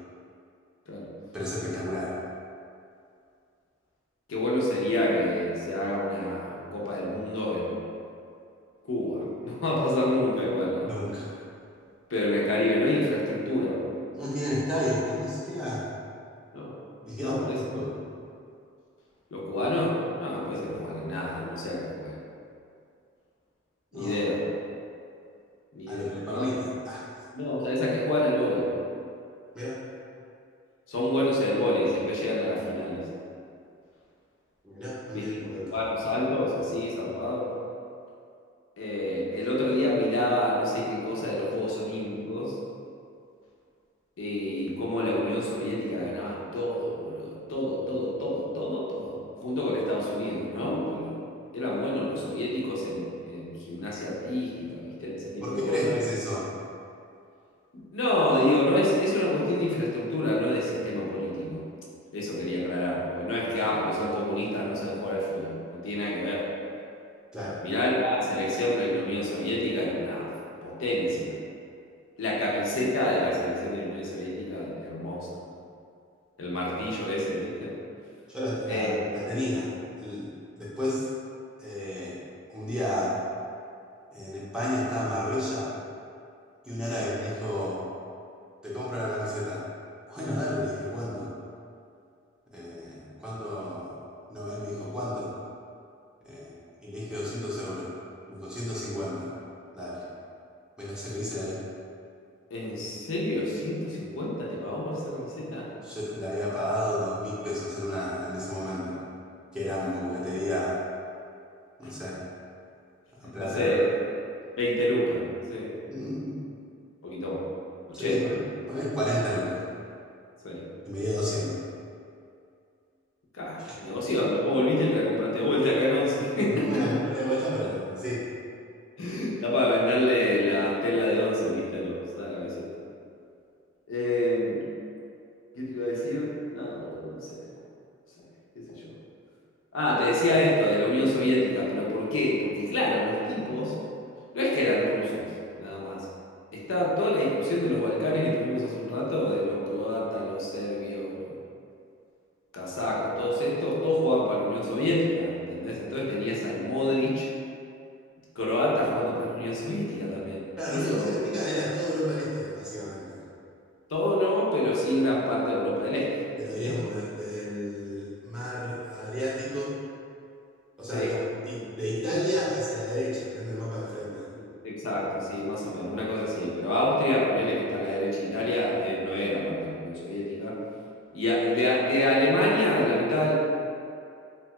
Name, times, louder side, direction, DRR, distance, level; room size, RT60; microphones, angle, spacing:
voice 1, 1.3-2.1 10.9-11.3 14.1-15.8 17.1-17.9 23.9-24.2 25.9-27.0 29.5-29.8 34.6-35.6 55.4-56.5 67.3-67.6 78.3-79.7 80.0-80.3 80.6-81.1 81.6-82.2 82.5-83.2 84.1-85.7 86.6-87.8 88.6-89.7 90.1-91.3 92.5-93.9 94.3-95.3 96.2-97.9 98.3-99.3 99.7-100.0 100.8-101.6 105.8-109.0 109.5-110.8 111.8-112.2 113.2-113.8 115.9-116.4 117.9-119.6 120.9-121.5 123.6-123.7 126.5-128.2 160.6-163.2 166.4-169.7 170.8-174.3, left 1 dB, 5° right, -9 dB, 0.5 m, -32 dB
voice 2, 4.3-7.8 8.9-11.0 12.1-13.8 16.5-16.7 17.2-17.6 19.3-22.2 23.9-24.5 25.7-26.5 27.3-28.7 30.9-33.0 35.1-35.2 35.7-37.5 38.8-42.6 44.2-51.2 51.5-56.0 57.7-61.6 62.1-66.5 67.6-70.3 70.6-71.4 72.2-75.3 76.4-77.7 78.7-78.9 86.9-87.1 102.5-105.7 113.2-113.8 114.6-115.7 117.0-117.4 117.9-118.2 120.4-120.6 123.4-126.9 129.0-132.7 133.9-134.6 135.5-137.4 138.6-138.9 139.7-143.7 144.3-145.3 145.6-146.1 146.5-151.4 152.5-157.3 158.4-161.1 163.9-166.2 166.6-166.8 170.9-171.1 174.4-180.6 181.1-183.3, left 1 dB, 90° left, -4 dB, 0.6 m, -27 dB
2.8 x 2.2 x 2.9 m, 2.4 s
head